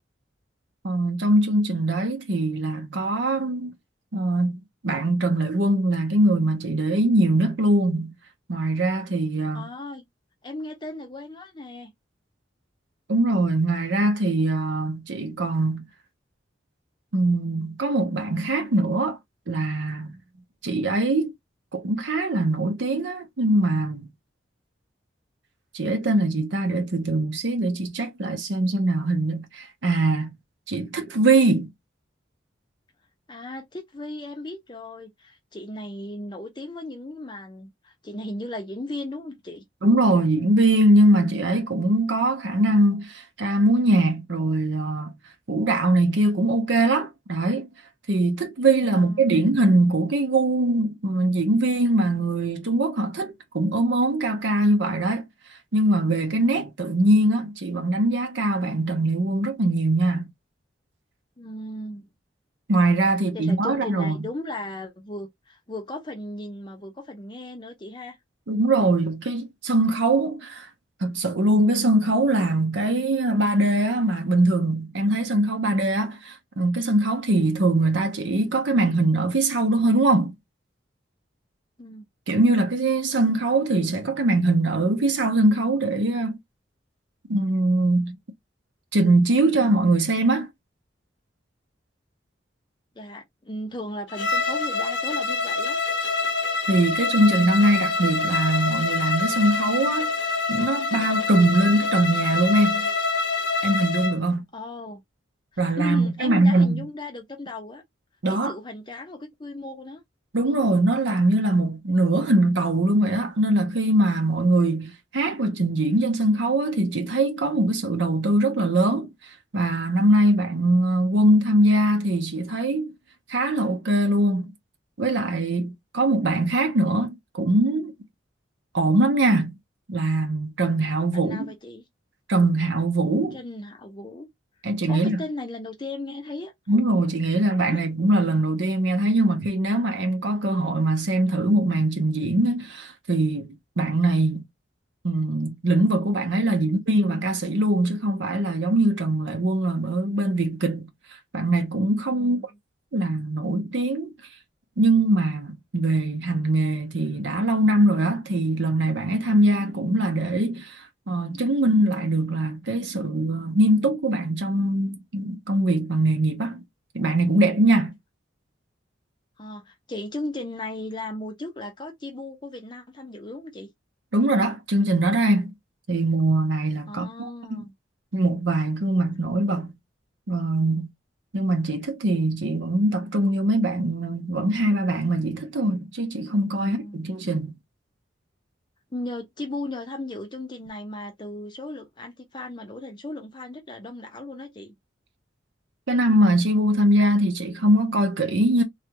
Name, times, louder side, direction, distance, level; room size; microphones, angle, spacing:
voice 1, 0.8-3.7 4.1-8.1 8.5-9.7 13.1-15.9 17.1-19.2 19.5-20.1 20.6-21.3 21.7-24.1 25.7-30.3 30.7-31.7 39.8-45.1 45.5-47.7 48.1-55.2 55.7-60.3 62.7-64.2 68.5-70.7 71.0-80.3 82.3-86.4 87.3-88.2 88.9-90.5 96.7-102.9 103.6-104.4 105.6-106.9 108.2-108.5 110.3-119.1 119.5-122.9 123.3-124.5 125.0-127.9 128.7-129.6 129.9-131.5 132.3-133.4 134.6-135.2 136.7-143.5 143.8-144.5 145.0-150.9 151.3-152.4 152.9-154.1 154.8-166.6 166.9-167.9 174.1-175.5 175.9-177.6 178.1-179.7 180.3-180.9 181.3-187.5 195.9-198.6, right 1 dB, 75° right, 0.7 m, -22 dB
voice 2, 9.5-10.0 10.4-11.9 33.3-39.6 48.7-49.5 61.4-62.1 63.3-68.2 81.8-82.1 93.0-95.8 104.5-105.0 105.8-107.8 108.3-110.0 131.1-131.8 133.3-134.3 134.9-136.5 137.7-138.0 146.5-146.6 152.2-152.5 169.4-173.7 176.9-177.7 186.6-187.0 188.9-194.8, left 1 dB, 25° left, 0.7 m, -36 dB
Bowed string instrument, 94.1-104.2, left 4 dB, 80° left, 0.9 m, -26 dB
3.2 x 2.4 x 2.8 m
head